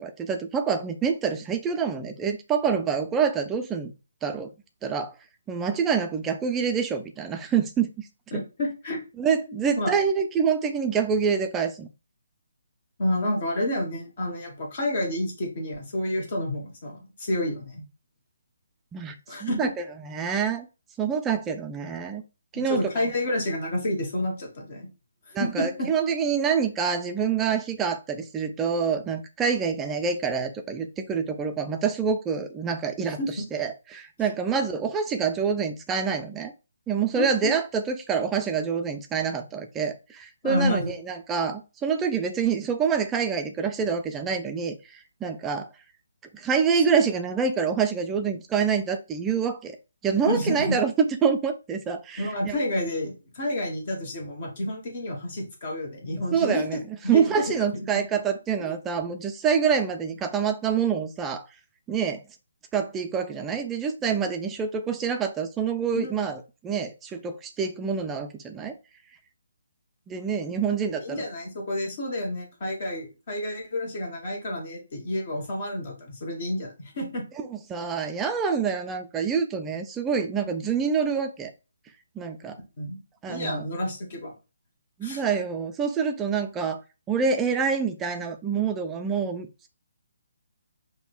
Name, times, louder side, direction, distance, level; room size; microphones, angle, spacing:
voice 1, 0.0-3.9 4.2-4.5 4.8-5.1 5.5-8.1 8.3-8.4 9.2-11.9 18.9-19.2 19.4-19.7 20.1-20.7 21.0-22.2 22.5-23.0 25.3-33.2 33.5-36.5 36.9-45.7 46.3-49.8 50.0-52.6 56.3-56.8 57.1-61.4 61.9-62.2 62.7-68.7 70.1-71.2 77.4-81.5 82.2-82.6 83.2-83.6 85.0-86.8 87.1-89.7, right 6 dB, 15° right, 0.3 m, -26 dB
voice 2, 8.3-9.0 9.8-9.9 13.0-17.8 19.3-19.7 22.5-24.9 25.3-25.9 33.2-33.5 37.2-37.5 40.4-40.9 50.3-50.7 52.2-57.4 65.9-66.1 71.0-77.2 82.8-83.0 83.3-84.3 85.0-85.2, left 1 dB, 45° left, 1.0 m, -29 dB
5.3 x 2.1 x 2.3 m
figure-of-eight pair, 145°, 0 cm